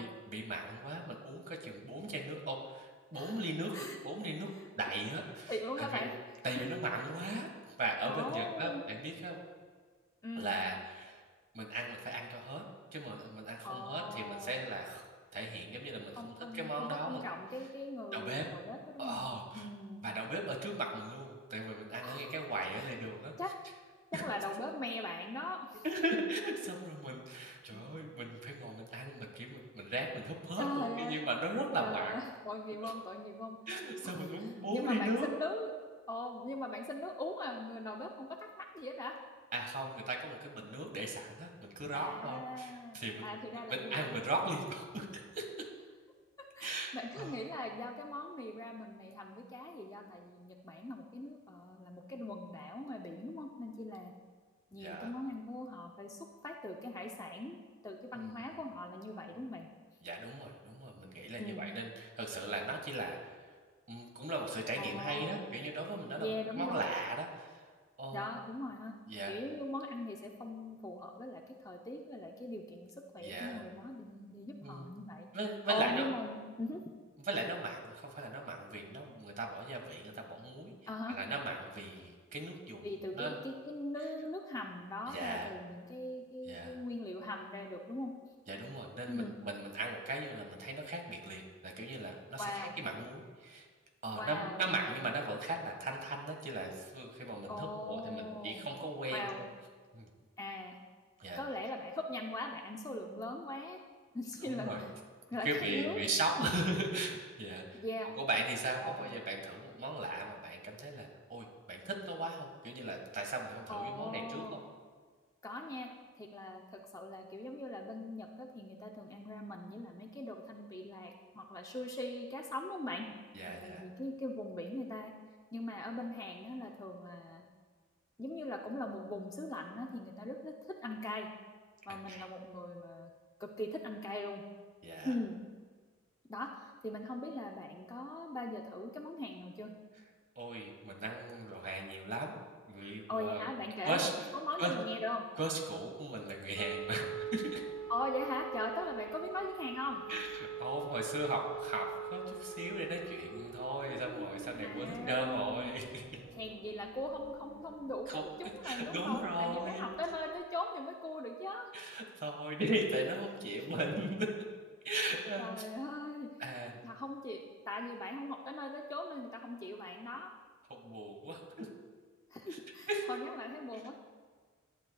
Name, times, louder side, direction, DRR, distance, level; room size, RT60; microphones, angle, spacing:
voice 1, 0.0-4.5 4.8-5.5 5.8-6.0 6.4-9.4 10.3-11.2 11.5-12.6 12.9-15.0 15.3-17.2 18.1-18.4 19.0-19.7 20.0-23.3 24.1-24.2 25.8-32.2 32.8-32.9 33.7-35.3 39.5-43.3 43.5-45.4 46.6-47.4 54.8-55.1 58.1-58.5 60.0-63.4 63.9-67.6 68.0-68.3 69.1-69.3 73.2-73.6 74.6-74.9 75.3-76.1 77.2-80.7 81.1-83.4 85.1-85.5 86.4-86.7 88.5-93.7 94.0-99.4 99.9-100.1 101.2-101.4 104.4-104.8 105.4-107.8 108.2-114.6 123.3-123.8 132.1-132.3 134.8-135.1 140.3-142.3 142.7-143.5 143.8-144.1 144.6-144.7 145.4-147.6 150.1-156.2 158.1-159.8 161.7-164.3 164.8-165.7 166.4-166.7 170.7-171.7 172.5-172.6 172.9-173.0, right 2 dB, 40° right, 3 dB, 1.6 m, -38 dB
voice 2, 5.5-6.1 8.0-8.8 10.2-10.5 13.6-14.6 16.2-19.3 19.5-20.0 22.0-22.5 22.8-22.9 23.4-23.7 24.1-25.8 27.7-27.9 30.6-31.2 31.8-33.6 34.0-34.2 34.7-35.7 36.1-39.2 41.9-44.2 46.6-54.1 54.7-59.7 61.4-61.7 64.7-65.4 66.2-66.8 68.1-69.0 69.3-72.9 73.1-75.3 75.7-76.8 80.9-81.2 82.8-88.1 89.1-89.4 92.4-92.7 94.1-95.0 97.5-98.7 99.1-99.4 100.4-100.8 101.4-103.8 104.1-104.9 105.3-106.0 106.4-106.6 107.7-108.1 108.8-109.0 113.7-114.5 115.4-123.1 123.5-125.2 125.5-127.5 128.2-131.3 131.9-133.1 133.4-134.4 135.0-135.4 136.3-139.7 143.1-145.3 147.9-150.0 154.6-155.7 156.3-161.7 165.4-166.3 166.8-170.3 172.3-174.0, left 1 dB, 15° left, 2 dB, 0.7 m, -41 dB
sound 1, 146.6-160.3, right 6 dB, 80° right, 1.6 m, -44 dB
18.0 x 11.5 x 2.4 m, 1.5 s
head